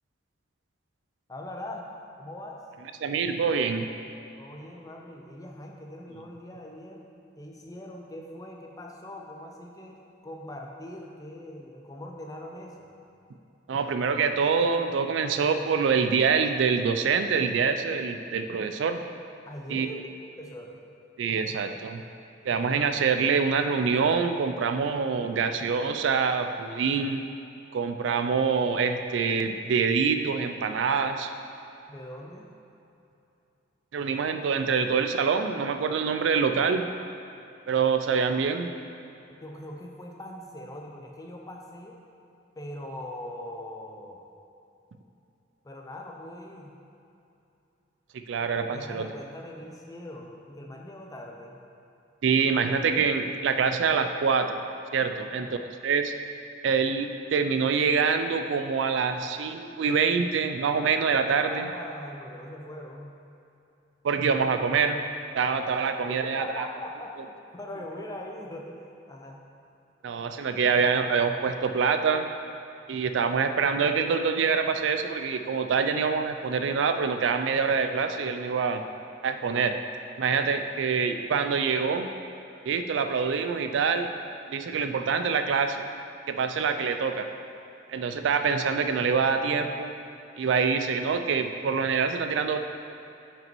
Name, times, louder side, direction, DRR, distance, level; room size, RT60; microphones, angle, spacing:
voice 1, 1.3-1.8 2.2-2.6 4.3-7.1 7.4-10.0 10.2-12.9 19.5-20.0 20.4-20.8 31.9-32.5 39.4-42.0 42.6-44.2 45.6-46.7 48.7-51.6 55.2-55.4 61.4-63.1 66.4-69.4, left 1 dB, 20° left, 0 dB, 0.6 m, -41 dB
voice 2, 3.0-3.9 13.7-19.0 19.7-19.9 21.2-22.0 22.5-27.2 27.7-31.3 33.9-36.9 37.7-38.7 48.3-49.1 52.2-54.6 54.9-56.1 56.6-61.7 64.0-65.0 65.3-66.7 70.0-72.3 72.9-78.8 79.2-79.8 80.2-82.1 82.7-84.1 84.5-85.9 86.3-87.3 87.9-89.9 90.4-92.6, right 5 dB, 70° right, 7 dB, 0.4 m, -25 dB
6.1 x 5.1 x 4.5 m, 2.8 s
head